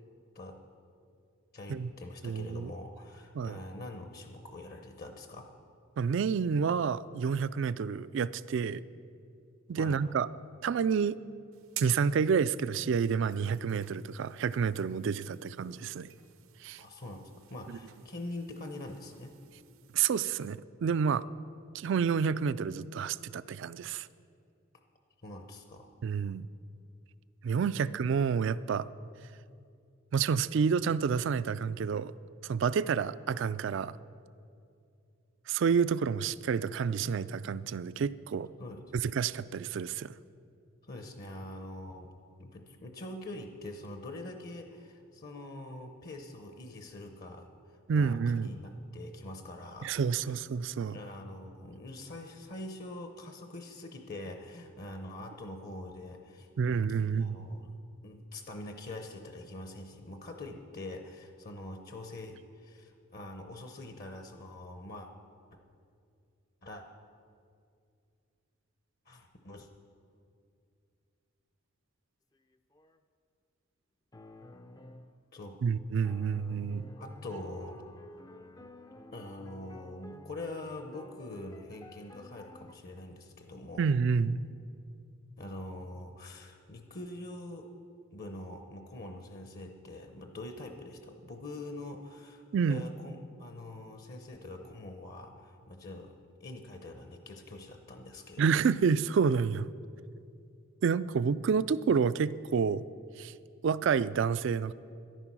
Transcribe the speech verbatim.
と言ってましたけれども、はい、えー、何の種目をやられてたんですか？メインはよんひゃくメートルやってて、で、なんか、たまにに、さんかいぐらいですけど、試合でまあにひゃくメートルとかひゃくメートルも出てたって感じですね。あ、そうなんですか。まあ、兼任って感じなんですね。そうっすね。でもまあ、基本よんひゃくメートルずっと走ってたって感じです。そうなんですか。うん。よんひゃくもやっぱ、もちろんスピードちゃんと出さないとあかんけど、そのバテたらあかんから、そういうところもしっかりと管理しないとあかんっていうので結構難しかったりするっすよね。そうですね。あの、長距離ってそのどれだけそのペースを維持するかが鍵になってきますから、そうそうそうそう。あの最最初加速しすぎて、あの後の方で、うんうん、あのスタミナ切らしていたらいけませんし、まあ、かといってその調整あの遅すぎたらそのまあむずそうんうんうんうんう。あと、あの、これは僕の偏見が入るかもしれないんですけどうんうも、んあの、陸上部のまあ顧問の先生って、まあ、どういうタイプでした？僕の、えーうんこあの先生というか顧問は、まあ、じゃあ絵に描いたような熱血教師だったんですけれども、えそうなんや。でなんか僕のところは結構若い男性の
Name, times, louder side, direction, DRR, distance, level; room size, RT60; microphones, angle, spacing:
voice 1, 1.5-5.5 9.8-10.0 16.8-19.3 25.2-25.9 27.8-27.9 38.6-39.0 40.8-42.1 42.4-49.9 50.2-50.4 50.9-57.7 58.0-65.1 66.6-66.8 69.1-69.7 75.3-75.6 77.0-77.8 79.1-83.9 85.4-87.7 88.1-96.1 96.4-98.4, left 1 dB, 45° left, 5 dB, 0.8 m, -44 dB
voice 2, 2.2-2.7 3.4-3.6 6.0-8.8 9.7-10.3 10.6-11.2 11.8-16.1 16.6-16.8 19.9-21.2 21.7-24.1 26.0-26.5 27.4-28.9 30.1-32.1 32.4-34.0 35.5-38.5 38.9-40.1 47.9-48.5 49.8-51.0 56.6-57.6 75.6-76.9 83.8-84.5 92.5-92.8 98.4-99.7 100.8-102.8 103.2-103.3 103.6-104.7, right 6 dB, 60° right, 17 dB, 0.3 m, -29 dB
sound 1, 11.5-20.5, right 12 dB, 75° right, 0.7 m, -51 dB
sound 2, 72.5-73.0 74.1-75.2 76.0-82.7, left 1 dB, 20° left, 0.4 m, -51 dB
13.5 x 11.0 x 6.1 m, 2.4 s
head